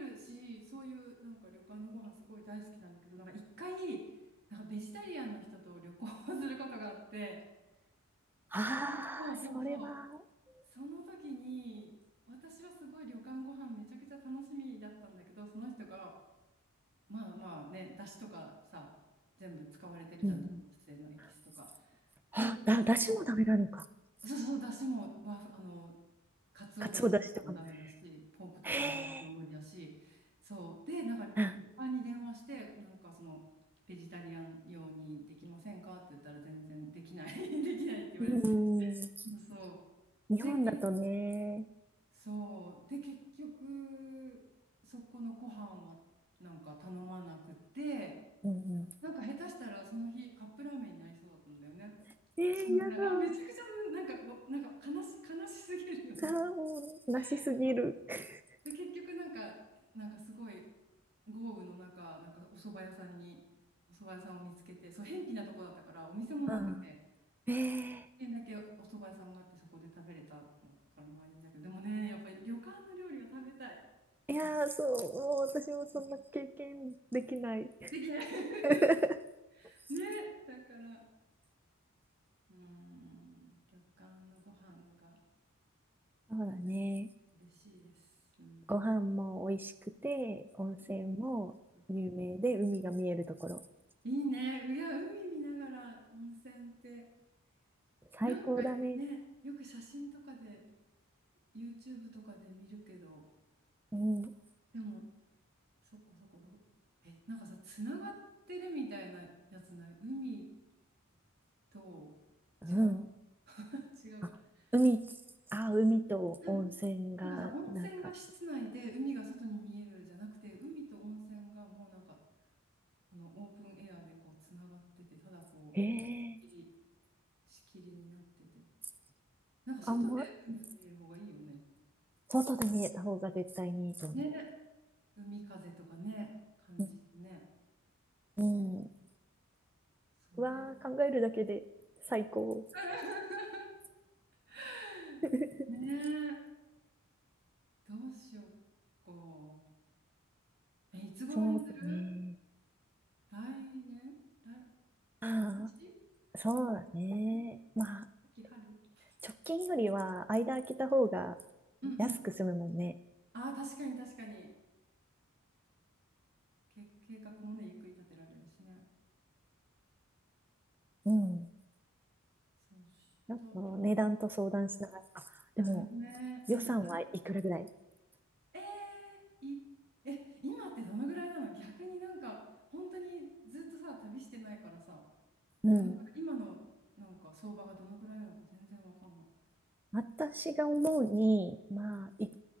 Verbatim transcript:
し、そういうなんか旅館のご飯すごい大好きなんだけど、なんか一回なんかベジタリアンの人と旅行をすることがあって、そああ、うそうそれは、そう、その時に私はすごい旅館ご飯めちゃくちゃ楽しみだったんだけど、その人がまあまあね、だしとかさ全部使われてるじゃん、うん。特製のエキスとかで、あ、だ、だしもダメなのか。そうそう、だしもわあのかつおかつおだしとかも。だしとかもダメだし、ポークとかももちろん無理だし、そうで、なんかうん。旅館に電話して、なんかそのベジタリアン用にできませんかって言ったら、全然できないできないって言うわれて、ん。そうで、日本だとね、そうで結局そこのご飯はなんか頼まなくて、うんうん。なんか下手したらその日カップラーメンになりそうだったんだよね。えー、やだ。なんかめちゃくちゃなんかこうなんか悲し悲しすぎるよね。あーもう、なしすぎる。で結局なんかなんかすごい豪雨の中、なんかお蕎麦屋さんにお蕎麦屋さんを見つけて、そう偏僻なとこだったからお店もなくうん。て、えー、一軒だけお蕎麦屋さんがあって、そこで食べれたからまあいいんだけど、でもねやっぱり旅館の料理を食べたい。いやー、そう、もう私もそんな経験できない。できないね、だからうーん、旅館のご飯がそうだね。嬉しいです。うん、ご飯も美味しくて、温泉も有名で、海が見えるところ。いいね。いや、海見ながら温泉ってな最んか高だね。ね、よく写真とかで YouTube とかで見るけど、うん。でもそこそこどえなんかさ、つながってるみたいなやつない？海と違う？ うん。違うか。あ、海、あ、海と温泉なんかさ、が、温泉がなんか、室内で海が外に見えるじゃなくて、海と温泉がもうなんかこのオープンエアでこうつながってて、ただえこう仕切ー、り仕切りになってて、なんかあんま、外で海見える方がいいよね。外で見えた方が絶対にいいと思ね、海風とかね感う。じてね。うん。うん。そうれわー、考えるだけで最高。ね、どうしようか。えいつ頃にすそうだる？ね。来年？来今あ年？あ、そうだね。まあ、秋春？直近よりは間空けた方がうんうん。安く済むもんね。ああ、確かに確かに。け計画もね、ゆっくり立てられるしね。うん。そしなんかたら、値段と相談しながら、あ、でも、ね、予算はいくらぐらい？えー、いえ今ってどのぐらいなの？逆になんか本当にずっとさ旅してないからさ、なんかうん。今のなんか相場がどのぐらいなのか全然わかんない。私が思うに、まあ、い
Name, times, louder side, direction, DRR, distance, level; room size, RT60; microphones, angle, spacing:
voice 1, 0.0-4.0 4.5-7.4 8.8-9.9 10.7-11.9 12.3-16.1 17.1-18.9 19.4-21.7 22.3-23.1 24.2-25.9 26.5-27.0 27.4-30.2 30.4-33.4 33.9-38.4 39.2-39.8 40.4-40.8 42.1-44.4 44.8-46.0 46.4-48.1 49.0-52.0 52.6-56.3 57.2-57.7 58.6-59.6 59.9-60.6 61.3-63.4 63.9-66.9 68.2-73.8 74.3-74.5 75.9-76.1 77.9-78.8 79.6-81.0 82.5-85.2 87.4-87.9 88.4-88.7 91.0-91.2 94.0-97.0 98.2-100.7 101.5-103.2 104.7-105.1 105.9-106.6 107.0-108.2 108.5-110.5 111.7-112.1 112.7-112.9 113.5-114.4 116.4-116.6 117.2-122.2 123.1-125.7 126.4-126.7 127.5-128.2 128.5-128.6 129.7-131.6 134.1-134.5 135.2-136.3 136.6-136.9 137.1-137.4 140.3-140.7 142.7-143.7 144.5-145.2 145.7-146.4 147.9-148.5 149.0-149.7 150.9-152.0 153.3-154.1 154.4-154.6 155.8-155.9 156.6-156.7 158.3-159.0 161.8-162.1 163.3-164.5 166.8-168.8 172.7-172.9 173.4-173.8 175.6-177.0 178.5-179.6 180.0-182.4 182.7-185.0 185.8-186.6 187.0-189.3, right 2 dB, 45° right, 1 dB, 2.6 m, -44 dB
voice 2, 8.5-10.2 20.2-20.6 21.2-21.3 22.3-23.8 26.8-27.6 28.6-29.3 31.4-31.5 38.2-39.3 40.3-41.7 48.4-48.9 52.4-53.3 56.2-58.4 66.5-66.8 67.5-68.1 74.3-77.9 78.6-79.0 86.3-87.1 88.7-89.7 90.0-91.5 91.9-93.6 98.1-99.0 103.9-104.3 112.6-113.1 114.7-115.1 115.5-117.9 125.7-126.4 129.9-130.2 132.3-134.2 136.8-136.9 138.4-138.9 140.4-141.6 142.1-142.6 145.3-145.7 151.4-152.3 155.2-155.7 156.3-158.1 159.2-161.4 162.0-162.1 162.4-162.9 171.1-171.5 173.3-175.2 175.6-175.8 176.5-177.7 185.6-186.0 189.9-192.3, right 1 dB, 10° right, 12 dB, 0.4 m, -33 dB
12.0 x 10.5 x 5.0 m, 0.99 s
head